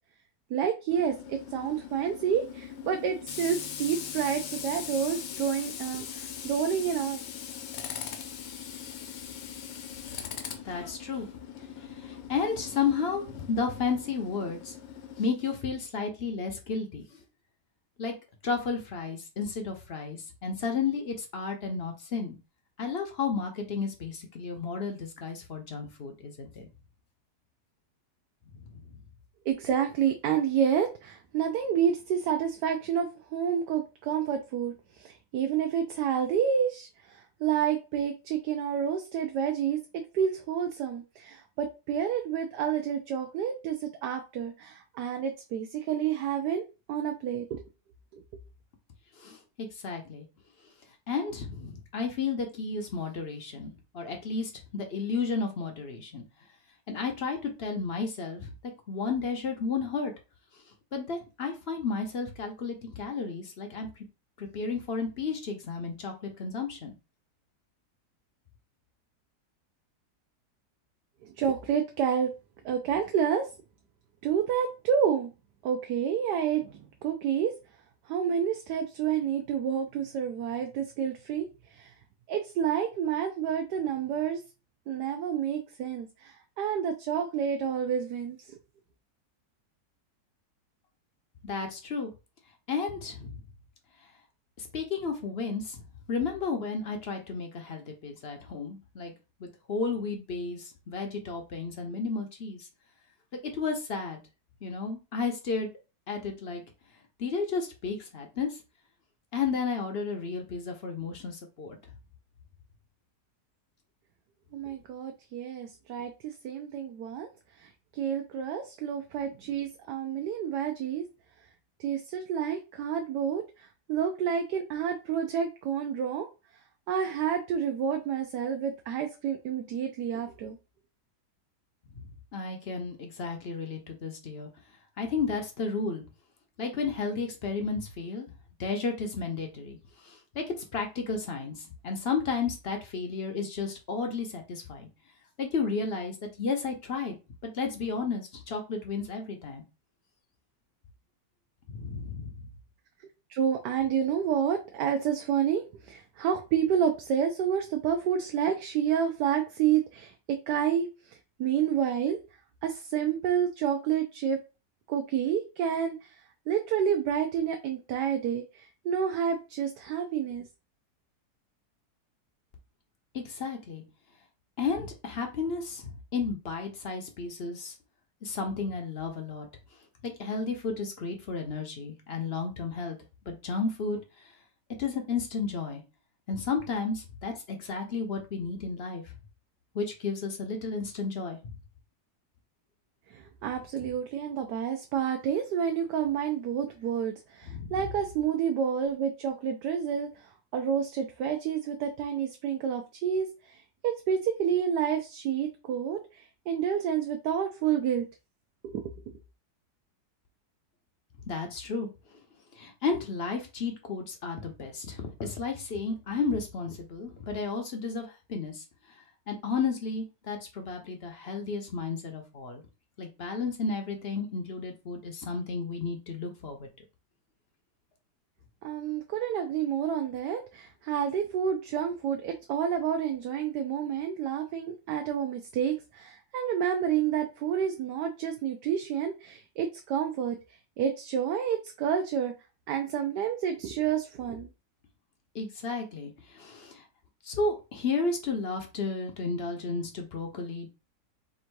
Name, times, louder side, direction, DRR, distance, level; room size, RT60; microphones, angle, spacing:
voice 1, 0.5-7.2 29.5-39.8 40.1-46.6 46.9-47.7 48.1-48.2 71.2-72.3 72.6-73.5 74.2-75.3 75.6-77.5 78.1-81.9 82.3-84.4 84.9-88.5 114.5-117.3 117.6-121.0 121.8-126.3 126.9-130.6 153.3-162.2 162.6-164.4 164.9-166.2 166.5-170.5 193.1-200.3 200.5-208.0 208.6-209.0 228.6-240.4 240.8-242.3 242.7-244.5, right 8 dB, 75° right, 5 dB, 1.2 m, -29 dB
Tools, 0.9-15.3, left 9 dB, 85° left, 1.3 m, -40 dB
voice 2, 10.6-11.3 11.9-14.7 15.2-17.0 18.0-18.1 18.4-22.4 22.8-26.7 28.7-28.8 49.2-50.2 51.1-56.2 56.9-58.5 58.9-60.1 60.9-63.9 64.4-66.9 91.4-92.1 92.7-93.4 94.6-95.8 96.1-99.1 99.4-102.7 103.4-104.2 104.6-105.7 106.1-106.6 107.2-108.5 109.3-111.8 132.3-134.5 135.0-136.0 136.6-138.3 138.6-139.8 140.0-140.4 140.7-144.9 145.4-147.2 147.4-149.6 151.7-152.3 173.1-173.8 174.6-177.7 178.2-179.5 180.0-183.0 183.3-184.0 184.8-185.8 186.3-189.0 189.7-191.5 197.5-197.7 211.3-211.9 212.6-218.6 219.3-222.6 223.0-226.7 245.3-246.8 247.2-250.7, left 4 dB, 55° left, 4 dB, 0.7 m, -32 dB
3.5 x 2.6 x 4.4 m, 0.29 s
omnidirectional pair, 1.8 m